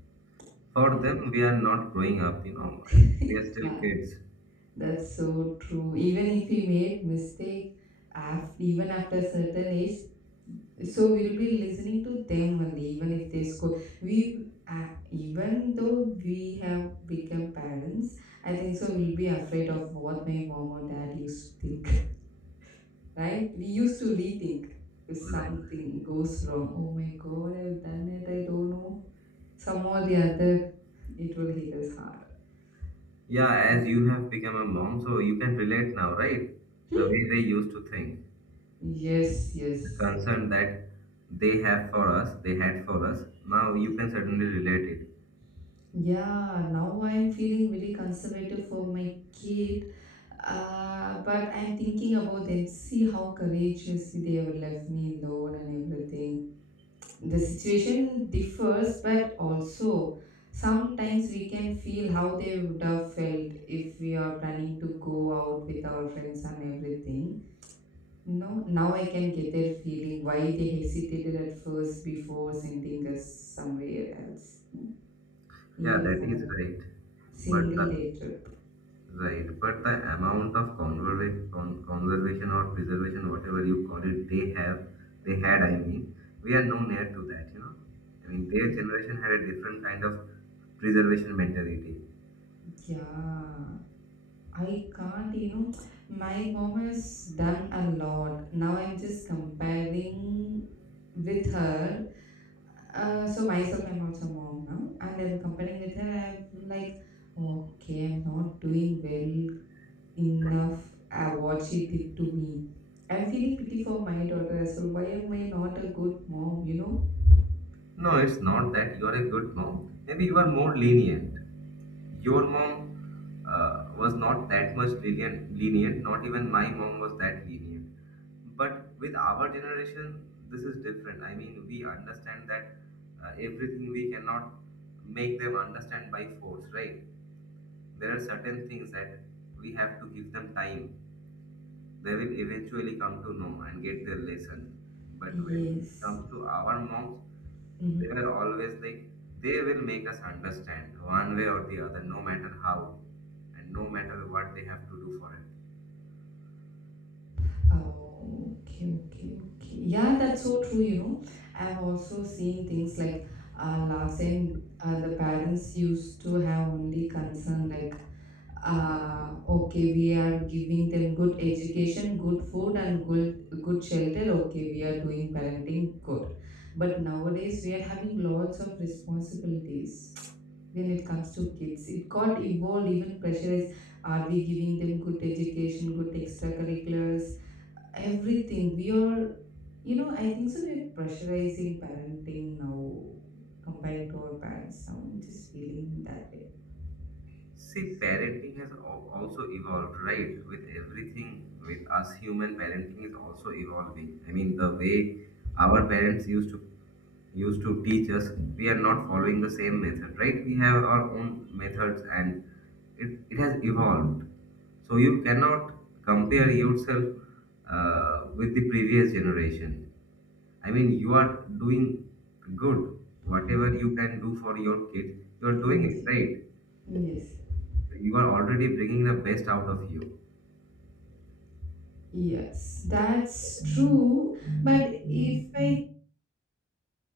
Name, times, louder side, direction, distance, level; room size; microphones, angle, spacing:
voice 1, 0.8-2.7 3.3-4.0 25.2-25.6 33.3-36.4 37.0-38.1 40.0-40.7 41.3-43.2 43.5-45.0 75.8-76.7 77.4-77.9 79.1-84.8 85.3-86.0 86.4-87.7 88.2-90.2 90.8-92.0 110.4-110.6 118.0-127.8 128.6-130.2 130.5-132.6 133.2-134.5 135.0-136.9 138.0-139.1 139.6-140.8 142.0-144.7 145.2-145.7 146.0-147.1 148.0-148.9 149.4-152.9 153.6-155.4 197.7-205.1 205.6-206.5 207.3-212.4 213.0-214.2 214.9-215.7 216.1-217.1 217.7-219.8 220.6-221.9 222.5-222.9 223.2-225.1 225.4-226.3 227.9-230.1 233.6-234.0 234.4-235.8, right 2 dB, 70° right, 2.3 m, -28 dB
voice 2, 2.8-3.3 3.6-3.8 4.8-7.6 8.1-10.0 10.4-22.0 22.6-22.8 23.2-24.6 25.1-28.9 29.6-30.6 31.2-32.1 33.7-33.8 36.9-37.1 38.8-40.0 45.9-56.4 57.2-67.3 68.3-74.3 74.7-74.9 75.7-76.4 77.4-78.3 88.7-88.8 92.8-93.8 94.5-100.6 101.1-102.5 102.9-106.9 107.4-109.5 110.2-112.6 113.1-117.4 145.3-146.0 147.8-148.1 157.4-159.4 159.7-167.9 168.2-180.1 180.7-187.6 187.9-189.3 189.8-193.1 193.7-196.2 201.6-201.7 223.5-223.8 225.6-225.9 226.9-227.2 232.1-235.8, left 1 dB, 50° right, 5.2 m, -30 dB
19.0 x 8.0 x 5.1 m
head